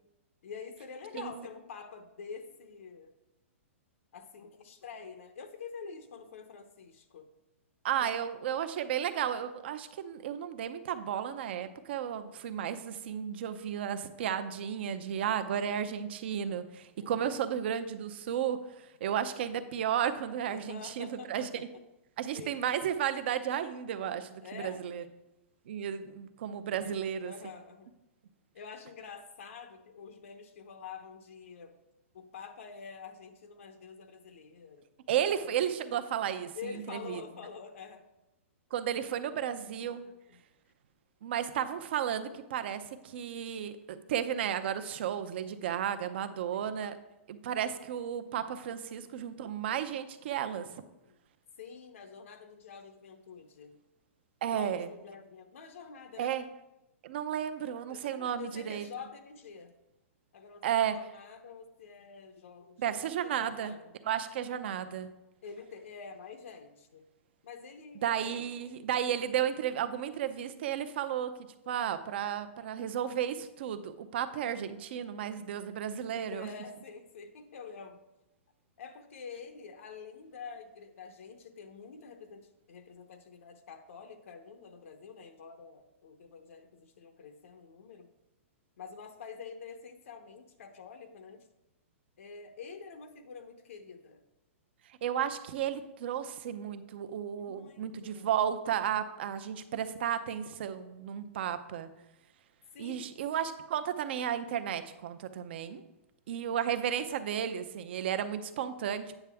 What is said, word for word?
E aí seria legal Sim. ser um Papa desse, assim, que estreie, né? Eu fiquei feliz quando foi o Francisco. Ah, eu, eu achei bem legal. Eu acho que eu não dei muita bola na época. Eu fui mais assim de ouvir as piadinhas de ah, agora é argentino. E como eu sou do Rio Grande do Sul, eu acho que ainda é pior quando é argentino pra gente. A gente tem mais rivalidade ainda, eu acho, do que É? brasileiro. E, como brasileiro, assim. Aham. Eu acho engraçado que os memes que rolavam de o Papa é argentino, mas Deus é brasileiro. Ele, foi- ele chegou a falar isso em Ele falou, entrevista. falou, é. Quando ele foi no Brasil, mas estavam falando que parece que teve, né, agora os shows, Lady Gaga, Madonna, e parece que o Papa Francisco juntou mais gente que elas. Sim, na Jornada Mundial da Juventude. Qual que foi É, o evento? Na jornada, né? é, não lembro, não sei o Eu nome sei que é direito. J M G. Agora não sei se é É, jornada ou se é jogos. deve ser Acho que é jornada. jornada. Eu acho que é jornada. Ele tem, é, mais gente. Mas ele, Daí, daí ele deu entrev- alguma entrevista e ele falou que, tipo, ah, pra, pra resolver isso tudo, o Papa é argentino, mas Deus é brasileiro. é, sim, sim, eu lembro. É porque ele, além da, igre- da gente ter muita represent- representatividade católica ainda no Brasil, né, embora os evangélicos estejam crescendo em número, mas o nosso país ainda é essencialmente católico, né? É, ele era uma figura muito querida. Eu acho que ele trouxe muito, o, muito de Muito. volta a, a gente prestar atenção num Papa. E Sim, j- eu acho que sim. conta também a internet, conta também. E o- a reverência dele, assim, ele era muito espontâneo.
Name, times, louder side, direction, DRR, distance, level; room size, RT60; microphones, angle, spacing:
voice 1, 0.4-3.1 4.1-7.3 8.0-8.2 17.0-17.3 20.5-21.8 22.3-22.6 24.4-24.8 26.7-27.9 28.5-31.8 32.1-34.9 35.2-35.3 35.6-35.7 36.5-38.0 39.2-40.4 46.5-46.7 48.8-49.2 51.0-51.1 51.6-53.8 54.5-56.4 57.9-59.8 60.3-64.0 65.4-67.1 67.4-68.4 76.1-78.0 78.8-88.1 88.8-91.5 92.2-94.2 97.4-98.3 102.7-103.1, left 6 dB, 70° left, 6 dB, 0.9 m, -47 dB
voice 2, 1.1-1.5 7.8-21.7 22.2-25.0 25.7-27.3 35.1-37.2 38.7-40.0 41.2-47.0 47.3-50.7 54.4-54.9 56.2-56.4 57.0-58.8 60.6-61.0 62.8-63.7 64.0-65.1 68.0-71.3 71.7-76.5 94.9-101.9 102.8-105.8 106.3-109.1, right 9 dB, 50° right, 10 dB, 0.6 m, -33 dB
9.0 x 6.7 x 3.5 m, 0.96 s
hypercardioid pair, 165°, 7 cm